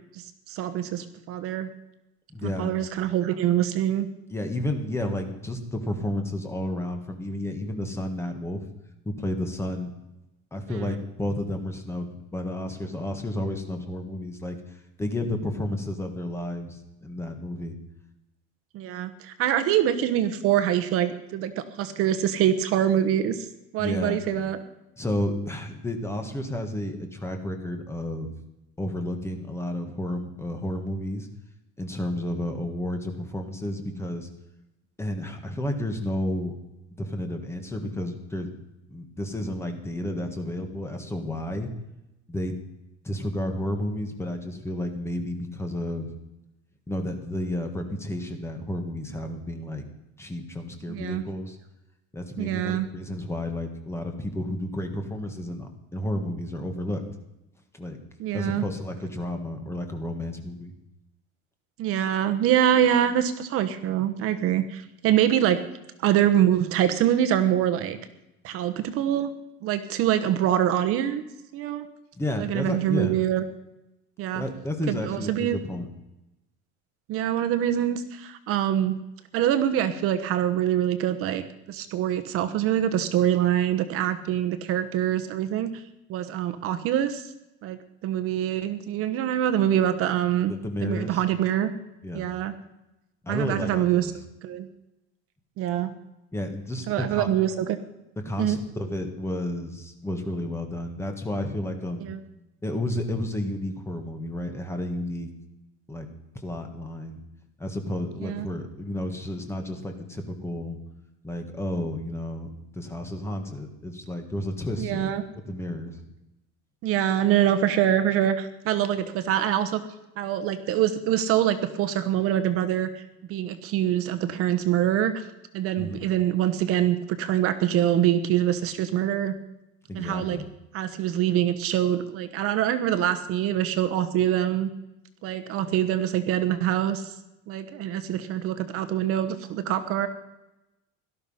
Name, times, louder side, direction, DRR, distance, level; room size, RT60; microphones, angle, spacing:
voice 1, 0.1-1.7 2.4-4.1 10.7-11.0 18.7-21.5 21.8-23.5 23.7-24.6 50.9-51.2 52.4-52.9 58.2-58.6 61.8-65.6 66.0-68.0 68.4-69.3 69.6-71.2 71.5-71.9 72.4-73.4 74.2-74.4 74.9-75.6 77.1-79.0 79.3-81.4 81.7-85.8 86.1-87.3 87.6-90.5 90.8-91.7 92.1-92.5 93.3-94.1 94.4-94.7 95.6-95.9 96.9-97.8 98.4-98.6 102.0-102.2 108.2-108.5 114.8-115.2 116.8-119.8 120.2-123.0 123.3-125.3 125.5-129.3 129.9-130.4 130.7-134.7 135.2-137.1 137.5-140.1, right 11 dB, 45° right, 10 dB, 1.1 m, -24 dB
voice 2, 2.3-2.7 4.3-8.6 9.0-9.9 10.5-17.7 23.8-24.2 25.0-28.3 28.8-31.3 31.8-34.3 35.0-36.5 37.0-38.5 38.9-41.7 42.3-42.6 43.0-46.1 46.9-49.8 50.2-51.6 52.1-57.0 57.7-58.0 58.3-60.7 72.2-73.2 74.3-75.9 90.4-91.2 92.0-92.3 93.2-94.1 96.3-97.3 98.2-102.1 102.6-105.3 105.9-106.1 106.3-107.2 107.6-110.8 111.2-115.1 115.5-116.0 125.8-126.0 129.9-130.5, left 1 dB, 10° left, 5 dB, 1.6 m, -31 dB
17.5 x 12.5 x 5.6 m, 0.93 s
cardioid pair, 170°, 31 cm